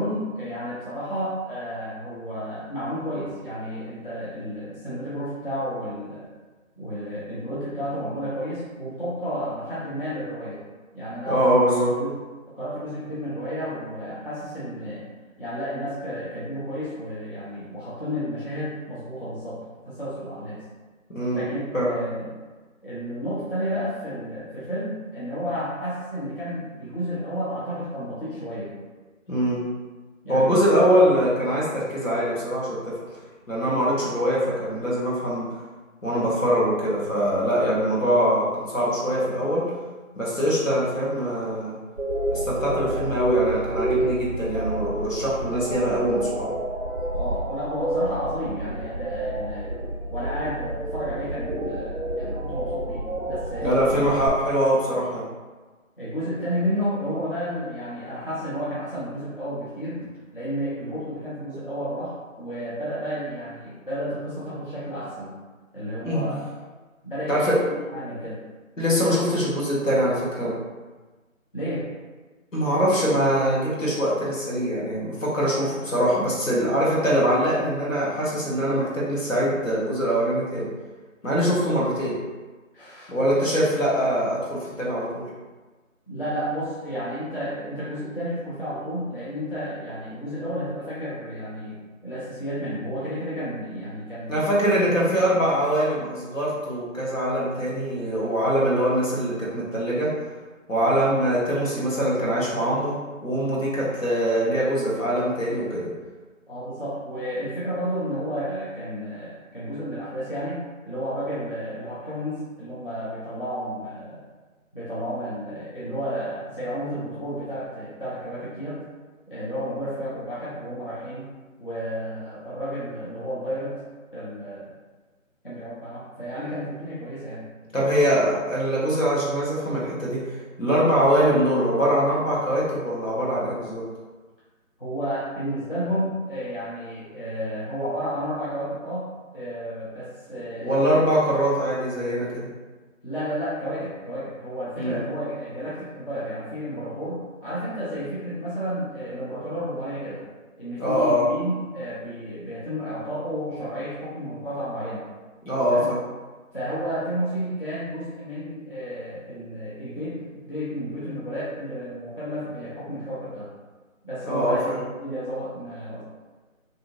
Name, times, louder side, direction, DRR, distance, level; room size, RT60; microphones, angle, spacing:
voice 1, 0.0-6.3 6.8-10.6 10.9-11.6 12.0-12.1 12.6-15.0 15.4-19.6 19.9-20.6 21.3-22.4 22.8-28.7 30.2-30.7 42.7-42.8 47.1-49.7 50.1-54.0 56.0-60.0 60.3-65.3 65.7-66.4 67.0-68.4 71.5-71.9 82.7-83.1 86.1-94.5 100.8-101.0 106.5-114.3 114.7-118.8 119.3-121.3 121.6-123.8 124.1-124.7 125.4-127.5 134.8-139.1 139.3-140.7 143.0-150.2 150.6-155.0 155.6-155.9 156.5-163.5 164.0-166.0, equal, 40° left, -10 dB, 0.6 m, -31 dB
voice 2, 11.3-11.9 21.1-21.4 21.7-21.9 29.3-29.6 30.3-32.9 33.5-35.5 36.0-39.7 40.2-41.7 42.3-46.5 53.6-55.2 66.0-66.3 67.3-67.6 68.8-70.6 72.5-80.7 81.2-82.2 83.1-85.3 94.3-100.1 100.7-102.9 103.2-105.9 127.7-133.8 140.6-142.5 144.8-145.0 150.8-151.2 155.4-156.0 164.2-164.7, equal, 65° left, -6 dB, 1.2 m, -23 dB
sound 1, 42.0-54.3, right 1 dB, 60° right, 0.6 m, -29 dB
2.7 x 2.6 x 2.6 m, 1.3 s
figure-of-eight pair, 170°, 41 cm